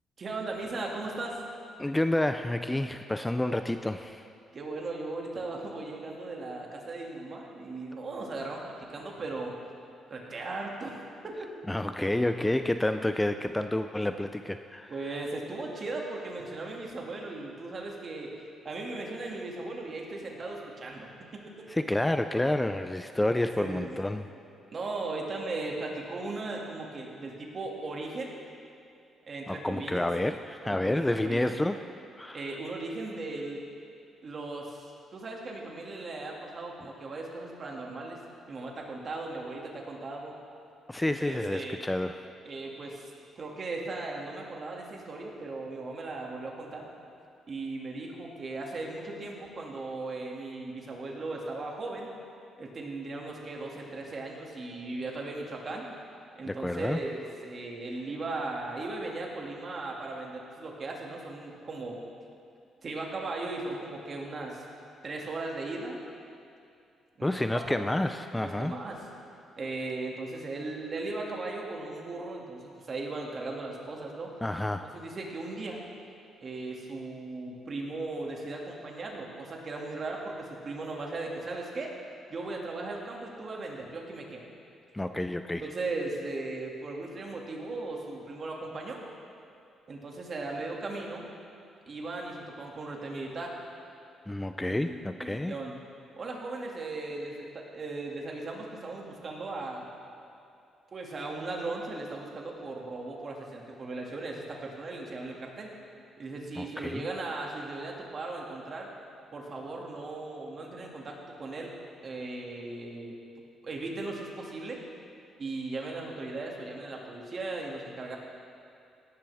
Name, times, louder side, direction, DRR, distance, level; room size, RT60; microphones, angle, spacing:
voice 1, 0.2-1.4 4.5-9.5 10.1-10.9 11.2-11.3 14.9-18.3 18.6-21.1 21.3-21.7 23.6-23.9 24.7-28.4 29.3-30.1 30.6-31.6 32.3-33.6 34.2-38.2 38.5-40.4 41.2-41.8 42.5-43.1 43.4-46.9 47.5-52.1 52.6-55.9 56.4-62.0 62.8-64.6 65.0-66.0 67.2-68.0 68.4-69.1 69.6-74.3 74.9-75.8 76.4-81.9 82.3-84.5 85.6-89.0 89.9-91.2 91.9-93.5 94.7-95.7 96.2-99.9 100.9-105.7 106.2-108.9 109.3-111.7 112.0-113.1 113.6-114.8 115.4-118.2, right 2 dB, 45° right, -1 dB, 2.3 m, -37 dB
voice 2, 1.8-4.3 11.7-15.2 21.7-24.2 29.5-31.8 32.2-32.4 40.9-42.2 56.5-57.0 67.2-68.7 74.4-75.0 84.9-85.6 94.3-95.6 106.6-107.0, left 1 dB, 10° left, 8 dB, 0.4 m, -29 dB
17.5 x 11.0 x 3.5 m, 2.6 s
cardioid pair, 90°, 0 cm